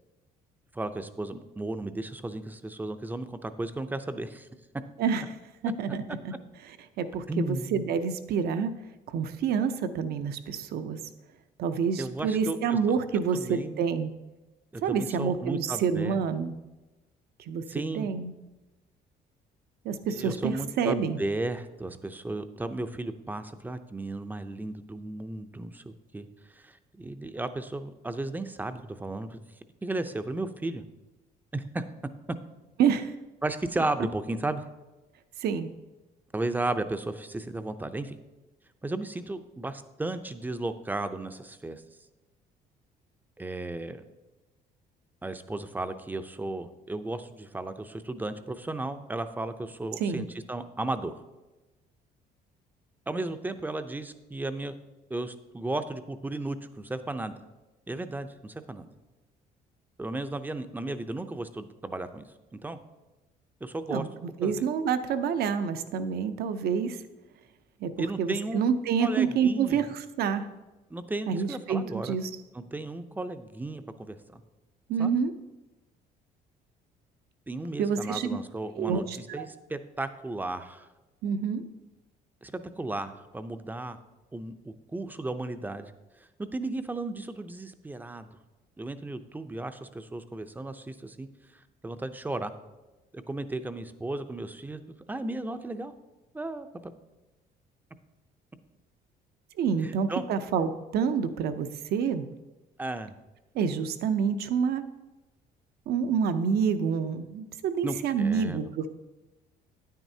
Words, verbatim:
Fala com a esposa: "Mô, não me deixa sozinho com essas pessoas não, que eles vão me contar coisa que eu não quero saber". É porque você deve inspirar confiança também nas pessoas. Talvez Eu por acho que esse eu eu sou amor que eu sou você bem tem. eu Sabe também esse sou amor pelo muito ser aberto. humano que você Sim. tem? E as Eu pessoas sou muito percebem. aberto, as pessoas então meu filho passa, fala: "Ah, que menino mais lindo do mundo, não sei o quê". Ele a pessoa às vezes nem sabe o que eu estou falando, "Que que ele é seu?", eu falei: "Meu filho". Eu acho que se abre um pouquinho, sabe? Sim. Talvez abre, a pessoa se sinta à vontade, enfim. Mas eu me sinto bastante deslocado nessas festas. Eh, a esposa fala que eu sou eu gosto de falar que eu sou estudante profissional, ela fala que eu sou Sim. cientista amador. Ao mesmo tempo, ela diz que a minha eu s gosto de cultura inútil, que não serve para nada. E é verdade, não serve para nada. Pelo menos na minha na minha vida, eu nunca vou estu trabalhar com isso. Então, eu só Não, gosto por talvez prazer. não vá trabalhar, mas também talvez é E não porque tem você um não tenha com quem coleguinha conversar não tem a isso que eu ia falar respeito agora, disso. não tem um coleguinha para conversar, sabe? Uhum. Tem um Porque mês que a você NASA lançou uma chegou notícia já espetacular. Uhum. Espetacular, vai mudar o o curso da humanidade. Não tem ninguém falando disso, eu estou desesperado. Eu entro no YouTube, acho as pessoas conversando, assisto assim, dá vontade de chorar. Eu comentei com a minha esposa, com meus filhos: "Ah, é mesmo? Ó, que legal". Ah, pá pá Sim, então o que está Então faltando para você Hã. é justamente uma um um amigo, um não precisa nem Não ser amigo quero.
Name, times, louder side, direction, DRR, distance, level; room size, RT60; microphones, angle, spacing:
voice 1, 0.7-4.5 7.3-7.9 12.0-12.8 13.4-13.8 14.7-16.2 17.7-18.1 20.1-26.3 26.5-29.4 29.8-30.8 31.5-31.9 33.4-34.6 36.3-38.2 38.8-41.8 43.4-44.0 45.2-51.2 53.1-54.7 55.1-57.4 57.9-58.9 60.0-62.3 62.5-62.8 63.6-64.1 64.4-64.6 68.0-68.6 69.0-69.8 70.9-72.2 72.5-74.4 75.0-75.2 77.5-80.9 82.4-84.0 84.3-85.9 86.4-88.3 88.8-91.3 91.8-92.5 93.1-95.9 96.3-96.9 99.8-100.2 102.8-103.1 107.8-108.7, right 2 dB, 10° right, 10 dB, 0.5 m, -34 dB
voice 2, 5.6-6.3 6.6-8.7 9.1-11.0 11.6-14.1 14.8-16.5 17.5-17.6 17.9-18.3 19.8-21.2 32.8-33.1 35.4-35.7 50.0-50.3 63.9-64.1 64.4-67.0 67.8-67.9 68.2-70.5 71.3-72.3 74.9-75.3 77.8-78.4 78.8-79.5 81.2-81.6 99.6-102.3 103.5-104.9 105.9-108.9, right 6 dB, 70° right, 10 dB, 0.7 m, -28 dB
9.7 x 9.2 x 2.8 m, 1.1 s
cardioid pair, 110°, 17 cm